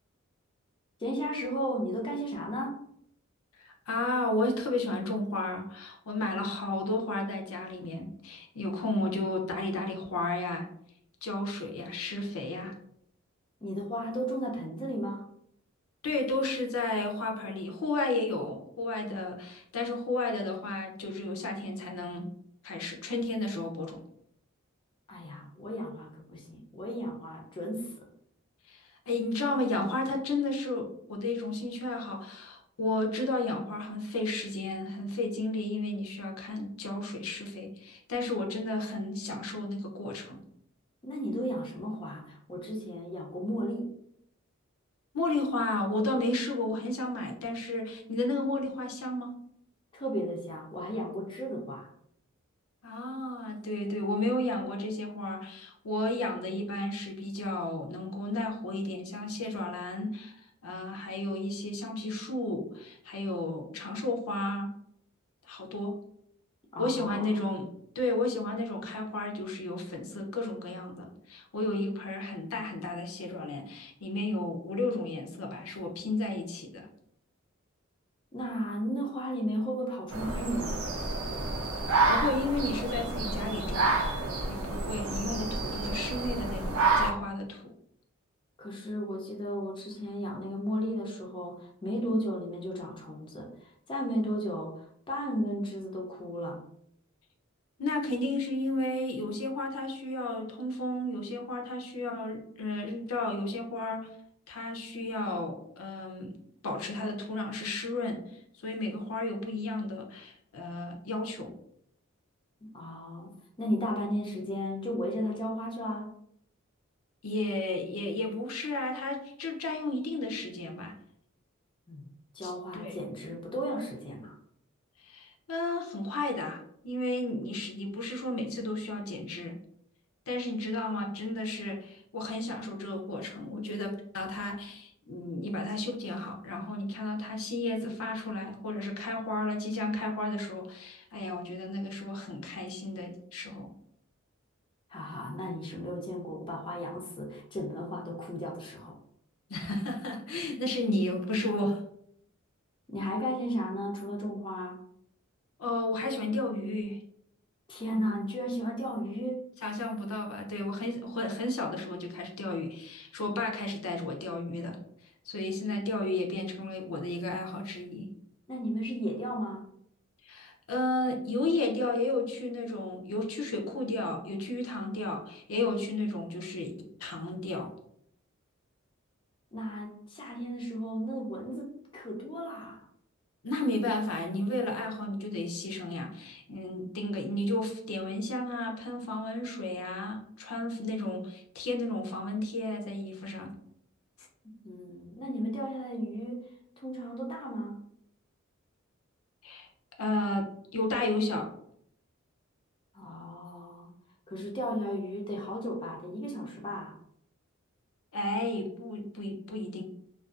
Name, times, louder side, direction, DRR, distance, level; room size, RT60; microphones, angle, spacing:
voice 1, 1.0-2.8 13.6-15.3 25.1-27.9 41.0-43.9 49.9-51.9 66.7-67.4 78.3-80.8 88.6-96.6 112.6-113.3 113.6-116.1 121.9-122.0 122.3-124.4 144.9-149.0 152.9-154.8 157.7-159.5 168.5-169.6 179.5-182.8 194.6-196.4 196.8-197.8 202.9-203.9 204.3-207.0, equal, 25° left, 0 dB, 0.4 m, -34 dB
voice 2, 3.6-10.7 11.2-12.7 16.0-22.2 22.6-24.0 28.7-40.4 45.1-49.3 52.8-64.7 65.5-65.9 66.8-67.7 67.9-76.9 82.1-84.0 84.5-87.7 97.8-104.1 104.5-106.3 106.6-108.2 108.6-111.5 117.2-120.9 122.4-122.9 125.0-129.5 130.3-143.7 149.5-151.8 155.6-157.0 157.9-158.1 159.6-164.8 165.3-168.1 170.2-176.7 177.0-177.7 183.4-193.5 199.4-199.7 200.0-201.5 208.1-209.8, left 2 dB, 85° left, 2 dB, 0.6 m, -33 dB
sound 1, 80.1-87.1, right 3 dB, 85° right, 0.6 m, -29 dB
2.5 x 2.3 x 2.4 m, 0.69 s
head